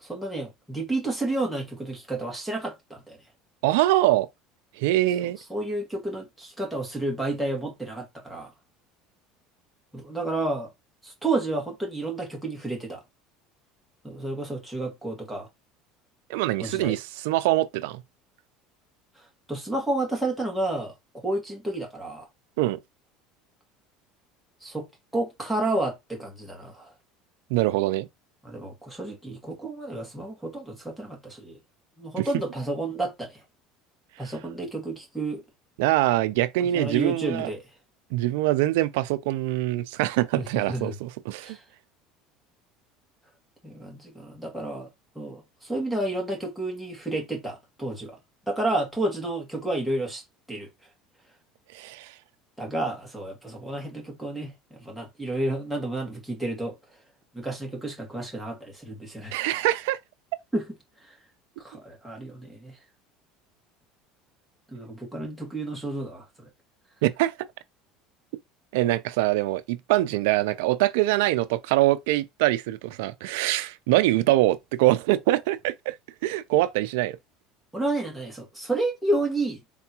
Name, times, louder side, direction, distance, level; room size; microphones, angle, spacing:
voice 1, 0.0-3.2 5.5-8.5 9.9-10.7 11.0-13.0 14.0-15.5 16.6-17.0 19.2-22.3 24.6-24.9 25.1-26.9 28.4-31.6 32.0-33.4 34.2-35.4 36.6-37.7 40.4-41.0 41.4-41.6 43.6-44.9 45.2-48.2 48.5-50.2 50.5-50.7 52.6-56.7 57.3-59.3 60.5-61.2 61.6-62.8 64.7-66.5 77.7-79.6, right 2 dB, ahead, 2.0 m, -31 dB
voice 2, 3.6-4.3 4.8-5.4 16.3-18.0 22.6-22.8 27.5-28.1 32.2-32.3 35.8-37.5 38.1-41.6 51.7-52.1 59.3-60.0 67.0-67.3 68.7-76.0 76.2-77.2, right 16 dB, 85° right, 0.5 m, -24 dB
4.1 x 3.5 x 3.0 m
supercardioid pair, 125°, 0 cm